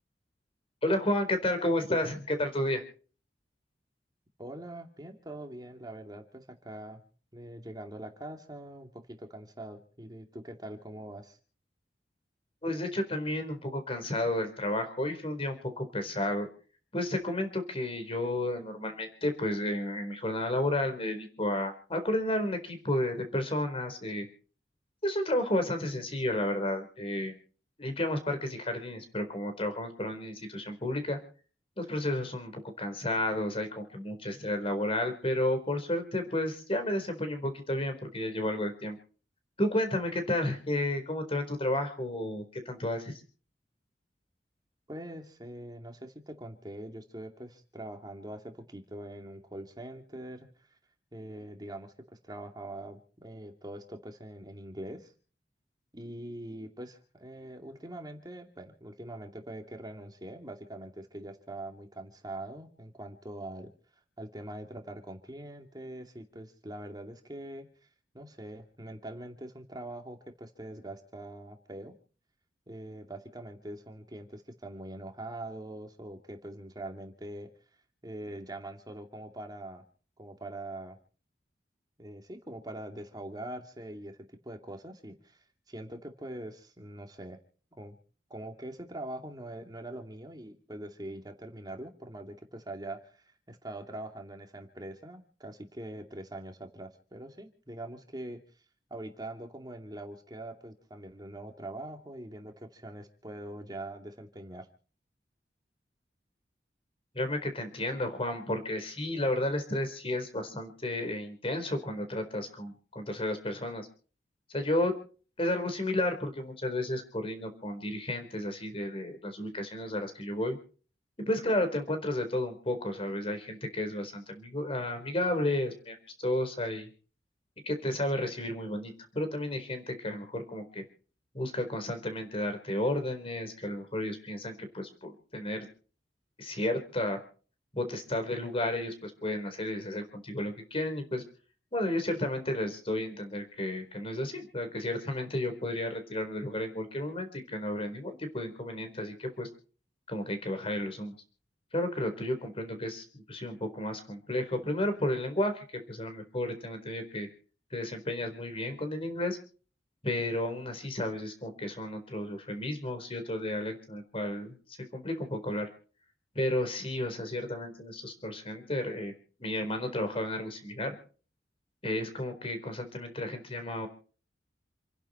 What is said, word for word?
Hola Juan, ¿qué tal? ¿Cómo estás? ¿Qué tal tu día? Hola, bien, todo bien, la verdad, pues acá eh, llegando a la casa, un poquito cansado. ¿Y de- tú qué tal? ¿Cómo vas? Pues de hecho también un poco cansado del trabajo. Hoy fue un día un poco pesado. Pues te comento que yo normalmente, pues en, en mi jornada laboral me dedico a, a coordinar un equipo de, de personas. eh, Es un trabajo bastante sencillo, la verdad. Eh, limpiamos parques y jardines, pero como trabajamos para una institución pública, los procesos son un poco cansados, hay como que mucho estrés laboral, pero por suerte, pues ya me desempeño un poquito bien porque ya llevo algo de tiempo. Tú cuéntame, ¿qué tal? Eh, ¿cómo te va en tu trabajo? ¿Qué tanto haces? Pues eh, no sé si te conté, yo estuve pues trabajando hace poquito en un call center, eh, digamos que pues trabajaba eh, todo esto pues en, en inglés. Y pues eh, últimamente, bueno, últimamente fue que renuncié, básicamente es que ya estaba muy cansado en cuanto al, al tema de tratar con clientes y pues la verdad es que, no sé, mentalmente es un trabajo que pues te desgasta feo. Eh, básicamente son clientes que están muy enojados o que pues realmente eh, llaman solo como para, como para eh, sí, como para desahogarse y ese tipo de cosas. Y siento que pues, no sé, como, como que ese trabajo no, e- no era lo mío y pues decidí ya terminarlo, por más de que pues haya estado trabajando en esa empresa casi que tres años atrás. Pero sí, digamos que ahorita ando como en la búsqueda pues también de un nuevo trabajo y viendo qué opciones puedo ya desempeñar. Créeme que te entiendo, Juan, porque sí, la verdad el estrés sí es bastante eh, intenso cuando tratas con, con terceras personas. O sea, yo es algo similar porque muchas veces coordino con dirigentes así de, de las ubicaciones a las que yo voy. Y pues claro, te encuentras de todo un poco, ¿sabes? Hay gente que es bastante amigo, amigable, es muy amistosa y, y que te sabe recibir muy bonito. Pero también hay gente que a lo mejor como que busca constantemente darte órdenes, que a lo mejor ellos piensan que pues por tener cierta potestad del lugar, ellos pues pueden hacer y deshacer contigo lo que quieren y pues bueno, yo ciertamente les doy a entender que, que no es así, o sea, que ciertamente yo podría retirarme del lugar en cualquier momento y que no habría ningún tipo de inconveniente, así que pues como que hay que bajarle los humos. Claro que lo tuyo comprendo que es inclusive un poco más complejo, primero por el lenguaje, que pues a lo mejor tengo entendido que te desempeñas muy bien con el inglés, pero aún así, sabes, es como que son otros eufemismos y otro dialecto en el cual se complica un poco hablar. Pero sí, o sea, ciertamente en estos call center, eh, mi hermano trabajaba en algo similar. Eh, es como que constantemente la gente llama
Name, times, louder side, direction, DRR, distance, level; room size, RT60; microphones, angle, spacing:
voice 1, 0.8-2.8 12.6-16.5 16.9-24.3 25.0-27.4 27.8-31.2 31.8-39.0 39.6-43.2 107.1-113.9 114.5-114.9 115.4-120.6 121.3-126.9 127.7-130.8 131.3-135.7 136.4-137.2 137.7-141.2 141.7-149.5 150.1-151.1 151.7-157.3 157.7-159.4 160.0-164.6 164.9-165.7 166.3-169.1 169.4-170.9 171.8-173.9, left 1 dB, 35° left, 8 dB, 4.4 m, -32 dB
voice 2, 4.4-7.0 7.3-11.4 44.9-50.8 51.1-55.1 55.9-63.7 64.2-67.7 68.1-71.9 72.7-77.5 78.0-79.8 80.2-81.0 82.0-84.2 84.4-87.4 87.8-88.0 88.3-98.4 98.9-104.7, right 1 dB, 25° right, 4 dB, 2.5 m, -43 dB
29.0 x 11.0 x 4.5 m, 0.41 s
head